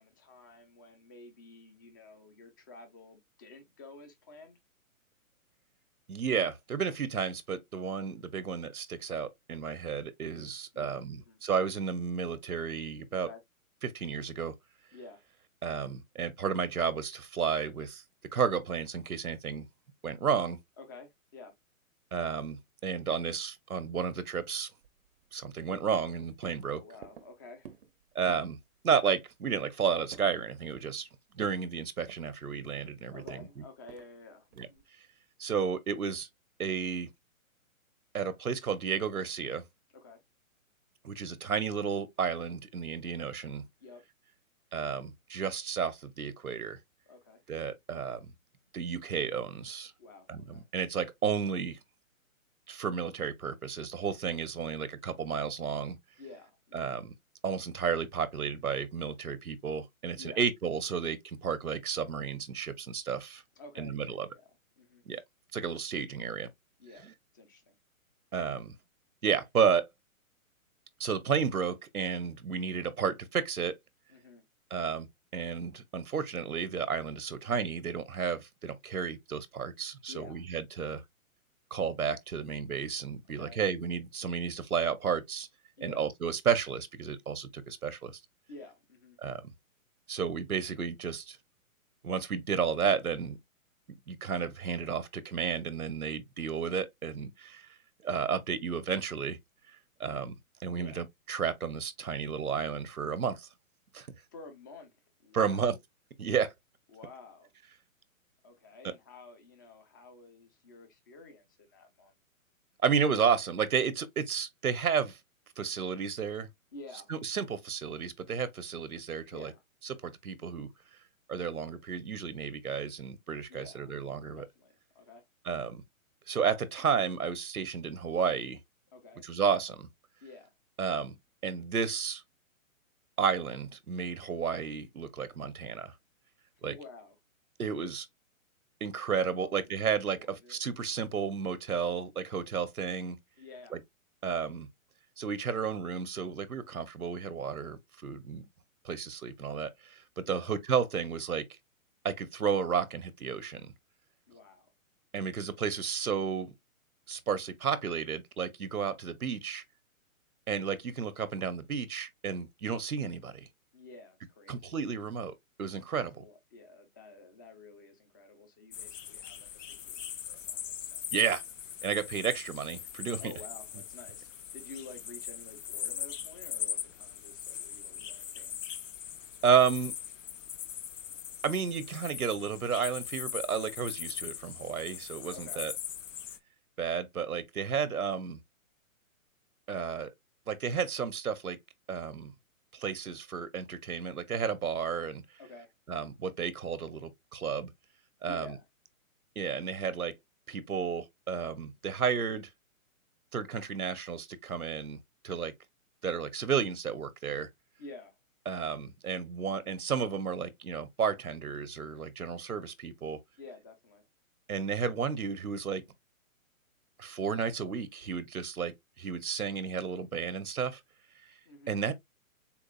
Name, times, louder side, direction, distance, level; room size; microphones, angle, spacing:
voice 1, 0.0-4.6 10.7-11.4 13.1-13.4 14.9-15.2 20.8-21.5 26.8-27.7 33.1-34.8 39.9-40.2 43.8-44.0 47.1-47.4 50.0-50.7 56.2-57.0 60.2-60.4 63.6-64.5 64.8-65.0 66.8-67.7 74.1-74.4 80.1-80.4 83.4-83.6 85.8-86.0 88.5-89.2 100.0-100.3 100.7-101.0 104.3-104.9 105.2-105.7 106.9-107.5 108.4-112.1 116.7-117.1 119.3-119.6 123.5-124.0 124.4-125.2 128.9-129.2 130.2-130.5 136.6-137.2 139.4-139.5 139.8-140.6 143.4-143.8 150.2-150.5 154.3-154.7 163.7-164.8 166.2-171.0 173.2-178.6 185.3-185.6 195.4-195.7 198.2-198.7 207.8-208.2 213.4-214.1 221.5-221.8, left 3 dB, 15° left, 0.5 m, -51 dB
voice 2, 6.1-13.3 13.8-14.5 15.6-18.0 18.3-19.7 20.0-20.6 22.1-24.7 25.3-26.8 28.1-28.6 28.8-31.1 31.3-33.4 34.6-34.7 35.4-36.3 36.6-37.1 38.1-39.6 41.0-43.6 44.7-46.8 47.5-48.3 48.7-49.9 50.3-51.8 52.7-56.0 56.7-57.1 57.4-63.4 63.8-64.3 65.1-65.2 65.5-66.5 67.0-67.1 68.3-68.7 69.2-69.9 71.0-73.7 74.7-75.1 75.3-81.0 81.7-85.5 85.8-88.2 89.2-89.5 90.1-91.4 92.0-93.4 94.1-97.7 98.0-99.4 99.7-100.3 100.6-103.5 103.9-104.1 105.3-105.8 106.2-106.5 112.8-115.2 115.6-116.5 117.1-119.5 119.8-120.7 121.3-124.5 125.4-125.8 126.3-128.6 129.2-129.9 130.8-131.2 131.4-132.2 133.2-135.9 136.6-136.8 137.6-138.1 138.8-143.2 143.7-143.8 144.2-144.7 145.2-148.4 148.8-151.5 152.0-153.7 155.1-156.5 157.1-159.6 160.5-163.5 164.5-166.2 171.1-171.4 171.8-173.3 179.4-179.9 181.4-185.7 186.8-188.4 189.7-190.1 190.5-191.6 191.9-192.3 192.7-195.2 195.9-197.7 198.2-198.5 199.4-200.2 200.5-202.5 203.3-205.0 205.2-205.5 206.0-207.5 208.5-213.2 214.5-215.8 217.0-220.8 221.7-221.9, right 6 dB, 85° right, 0.9 m, -32 dB
sound 1, 24.8-25.4 25.7-26.1 26.4-26.6 27.0-27.3 27.6-27.9 28.2-28.5 28.9-29.1 29.5-30.3 30.7-31.1 31.4-31.6 32.0-32.9 33.3-33.5 33.9-34.1 34.5-34.8, right 7 dB, 40° right, 0.6 m, -50 dB
sound 2, 168.7-186.4, left 9 dB, 60° left, 0.6 m, -40 dB
7.0 x 2.4 x 2.2 m
figure-of-eight pair, 135°, 42 cm